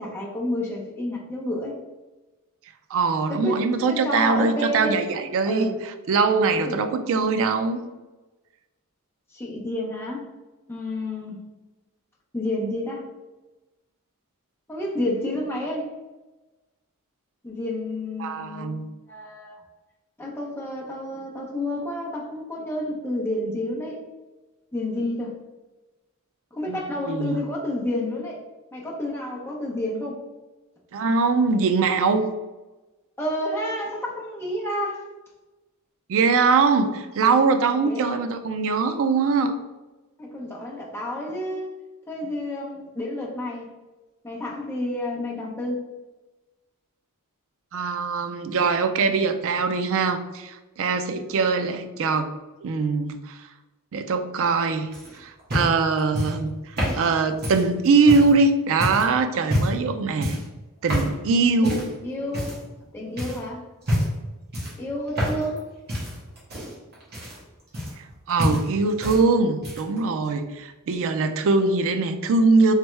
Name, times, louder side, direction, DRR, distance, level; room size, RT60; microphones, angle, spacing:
voice 1, 0.0-1.8 3.3-3.6 3.9-5.8 6.7-6.8 9.3-10.3 10.7-11.4 12.3-13.1 14.7-15.9 17.4-18.8 19.1-19.6 20.2-24.0 24.7-25.4 26.5-28.4 28.7-30.2 33.2-35.0 37.8-38.1 40.2-41.7 42.1-43.7 44.2-45.9 61.6-62.6 62.9-63.6 64.8-65.7, left 1 dB, 10° left, -3 dB, 0.7 m, -30 dB
voice 2, 2.9-5.7 6.1-7.8 18.2-18.8 26.7-26.8 27.1-27.4 30.9-32.3 36.1-39.6 47.7-52.3 52.6-53.4 53.9-54.9 55.2-56.5 56.9-60.4 60.8-61.9 68.3-72.7, right 4 dB, 65° right, 8 dB, 0.4 m, -22 dB
sound 1, 54.9-58.4 58.8-59.1 59.4-59.9 60.2-60.5 60.9-61.2 61.6-61.9 62.3-62.8 63.2-63.4 63.8-64.2 64.5-65.6 65.9-68.1 68.4-69.2 69.5-70.0 70.9-71.0, left 1 dB, 45° right, 1.4 m, -27 dB
3.4 x 3.3 x 3.2 m, 1.1 s
head